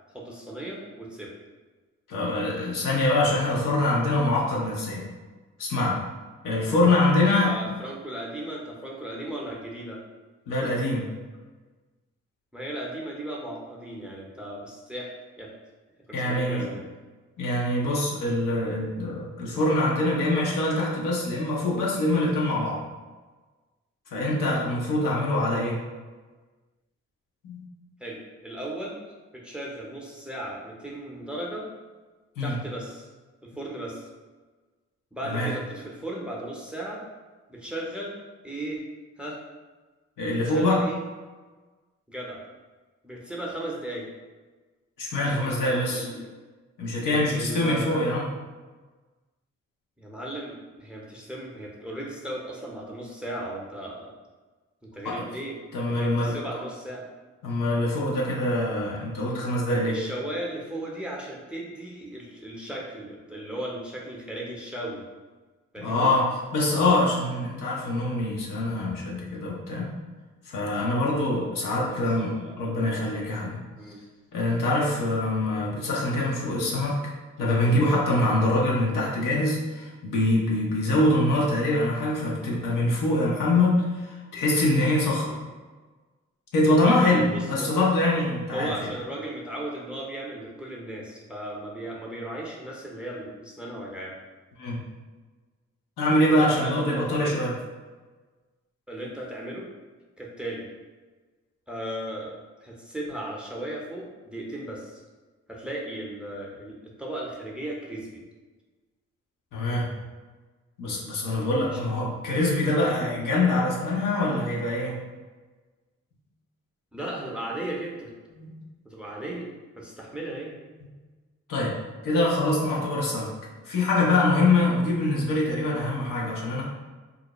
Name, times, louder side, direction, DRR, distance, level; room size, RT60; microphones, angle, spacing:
voice 1, 0.1-1.3 6.6-7.1 7.4-10.0 12.5-15.6 16.1-16.9 28.0-29.0 29.3-31.7 32.4-33.1 33.4-34.1 35.1-37.0 37.5-38.2 38.4-38.8 39.2-39.4 40.4-41.0 42.1-42.4 43.0-44.1 45.2-46.2 47.0-48.0 50.0-54.2 54.8-55.6 55.9-57.1 59.9-65.0 65.7-66.1 71.3-73.4 73.8-74.0 81.0-81.2 85.2-85.4 87.0-87.8 88.5-94.1 96.4-97.4 98.9-99.7 100.2-100.7 101.7-105.0 105.5-108.2 111.7-111.8 116.9-118.1 118.8-119.5 119.8-120.5, right 1 dB, 5° right, -3 dB, 0.7 m, -36 dB
voice 2, 2.1-5.0 5.6-6.0 6.4-7.7 10.5-11.1 16.1-16.7 17.4-22.8 24.1-25.8 27.4-27.6 32.4-32.5 35.2-35.5 40.2-40.8 45.0-46.0 46.8-48.3 55.0-55.2 55.7-56.3 57.4-60.0 65.8-69.9 70.5-73.6 74.3-77.0 77.4-85.4 86.5-88.9 94.6-94.8 96.0-97.5 109.5-109.9 110.8-114.9 118.4-118.5 121.5-121.7 122.0-123.3 123.7-126.6, left 2 dB, 70° left, -3 dB, 0.7 m, -24 dB
2.5 x 2.0 x 2.9 m, 1.3 s
hypercardioid pair, 45°, 33 cm